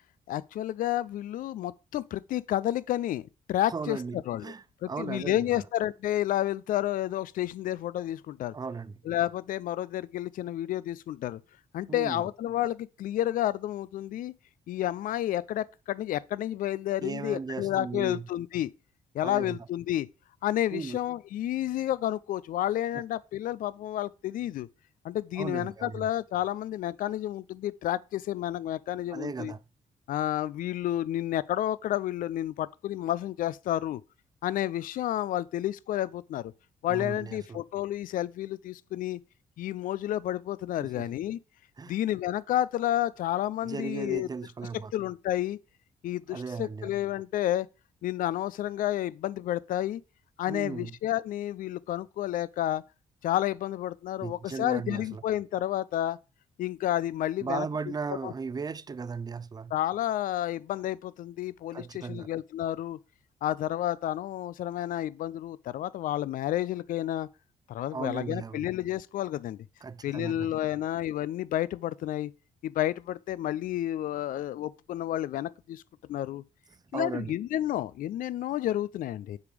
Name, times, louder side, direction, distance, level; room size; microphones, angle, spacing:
voice 1, 0.3-4.5 4.8-8.5 9.0-11.4 11.7-14.3 14.7-18.7 19.1-20.1 20.4-24.7 25.0-29.5 30.1-34.0 34.4-36.5 36.8-39.2 39.6-41.4 41.9-44.3 44.9-45.6 46.0-47.7 48.0-50.0 50.4-52.8 53.2-56.2 56.6-57.7 58.2-58.3 59.7-63.0 63.4-67.3 67.7-69.7 70.0-72.3 72.6-75.8 76.1-76.4 76.9-79.4, left 13 dB, 60° left, 0.4 m, -30 dB
voice 2, 3.7-5.4 8.5-9.0 11.9-12.2 17.0-18.2 19.2-19.6 20.7-21.0 22.9-23.0 25.4-26.1 29.1-29.6 36.9-37.6 40.8-41.1 41.8-41.9 43.6-44.9 46.3-46.9 50.5-50.9 54.2-55.2 57.4-59.7 61.7-62.3 67.9-68.7 69.8-70.5 76.9-77.3, right 5 dB, 25° right, 0.5 m, -36 dB
8.0 x 3.4 x 5.0 m
supercardioid pair, 55°, 15 cm